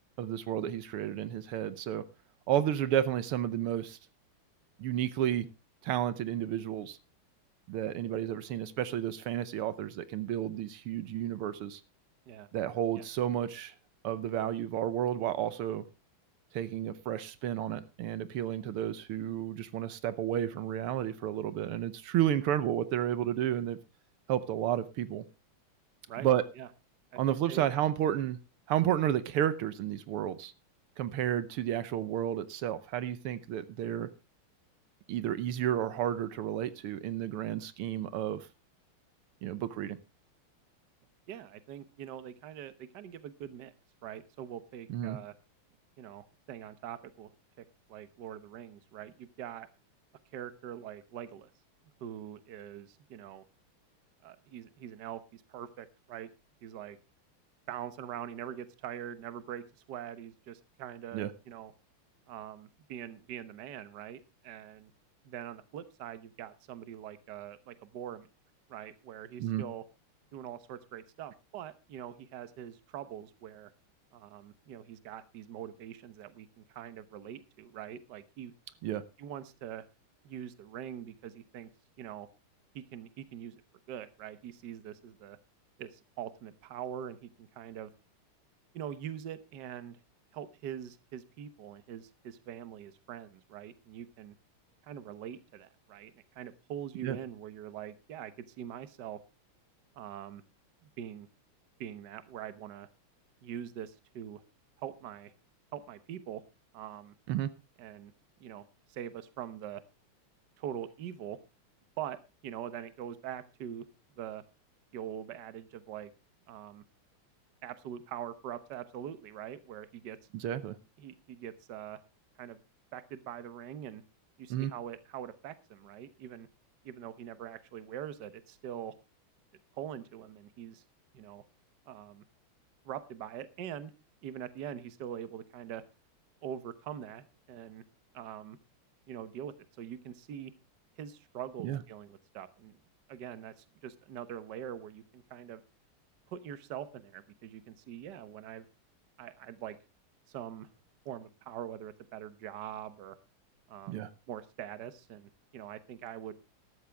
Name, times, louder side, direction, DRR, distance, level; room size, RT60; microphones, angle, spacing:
voice 1, 0.2-2.0 2.5-4.0 4.8-5.5 5.8-7.0 7.7-11.8 12.5-13.7 14.0-15.8 16.5-23.8 24.3-25.2 26.2-26.4 27.2-28.4 28.7-30.5 31.0-34.1 35.1-38.5 39.4-40.0 44.9-45.2 61.1-61.3 69.4-69.6 78.8-79.0 97.0-97.2 107.3-107.5 120.3-120.8 124.5-124.7 141.6-141.8 153.9-154.1, right 11 dB, 85° right, 14 dB, 1.8 m, -31 dB
voice 2, 27.1-27.7 41.3-43.7 44.0-45.3 46.0-47.3 47.6-49.7 50.3-51.5 52.0-53.4 54.2-56.3 56.6-57.0 57.7-61.7 62.3-64.9 65.2-68.3 68.7-69.8 70.3-73.7 74.1-78.5 79.2-79.9 80.2-81.7 82.0-82.3 82.7-83.6 83.9-85.4 85.8-87.9 88.7-90.0 90.3-94.3 94.8-99.2 99.9-100.4 100.8-101.3 101.8-102.9 103.4-104.4 104.8-105.3 105.7-106.4 106.7-107.1 107.8-108.1 108.4-109.8 110.6-111.4 112.0-112.2 112.4-113.9 114.2-114.4 114.9-116.1 116.5-116.8 117.6-120.2 121.0-122.0 122.4-122.6 122.9-124.0 124.4-126.5 126.8-128.9 129.7-130.8 131.1-131.4 131.9-132.2 132.8-133.9 134.2-135.8 136.4-137.8 138.1-138.6 139.1-140.5 141.0-142.8 143.1-145.6 146.3-148.7 149.2-149.8 150.3-150.7 151.0-153.2 153.7-156.3, right 10 dB, 60° right, 13 dB, 1.5 m, -43 dB
13.5 x 12.5 x 3.4 m, 0.28 s
omnidirectional pair, 2.4 m